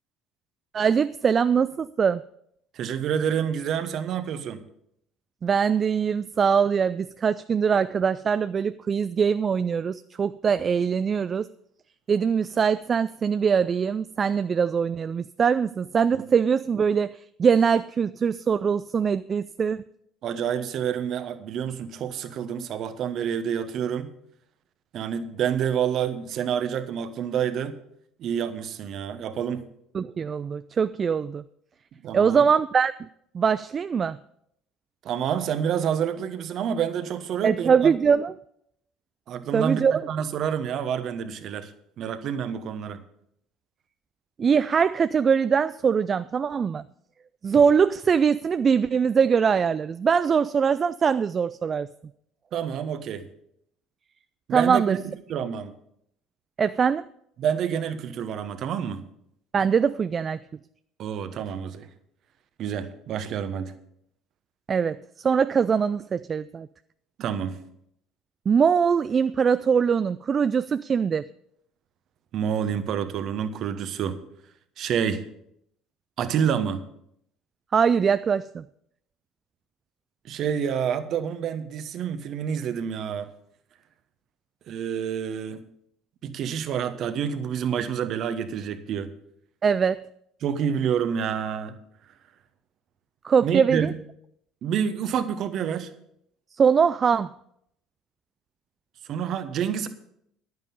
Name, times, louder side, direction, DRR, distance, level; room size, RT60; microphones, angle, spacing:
voice 1, 0.7-2.2 5.4-11.5 12.1-19.8 29.9-31.4 32.1-33.1 33.3-34.2 37.4-38.3 39.5-40.0 44.4-46.8 47.4-51.9 54.5-55.0 56.6-57.0 59.5-60.4 64.7-66.7 68.5-71.3 77.7-78.6 89.6-90.0 93.2-93.9 96.6-97.3, right 6 dB, 35° right, 14 dB, 0.3 m, -22 dB
voice 2, 2.7-4.6 16.1-16.2 20.2-24.1 24.9-27.8 28.2-29.6 32.0-32.4 35.0-37.9 39.3-41.7 42.0-43.0 52.5-53.3 54.5-55.8 57.4-59.0 61.0-61.9 62.6-63.7 67.2-67.6 72.3-74.2 74.8-75.2 76.2-76.8 80.2-83.3 84.7-85.6 86.2-89.1 90.4-91.8 93.4-94.0 94.6-95.9 99.0-99.9, right 8 dB, 55° right, 11 dB, 1.1 m, -28 dB
11.0 x 9.6 x 5.4 m, 0.73 s
figure-of-eight pair, 60°, 0 cm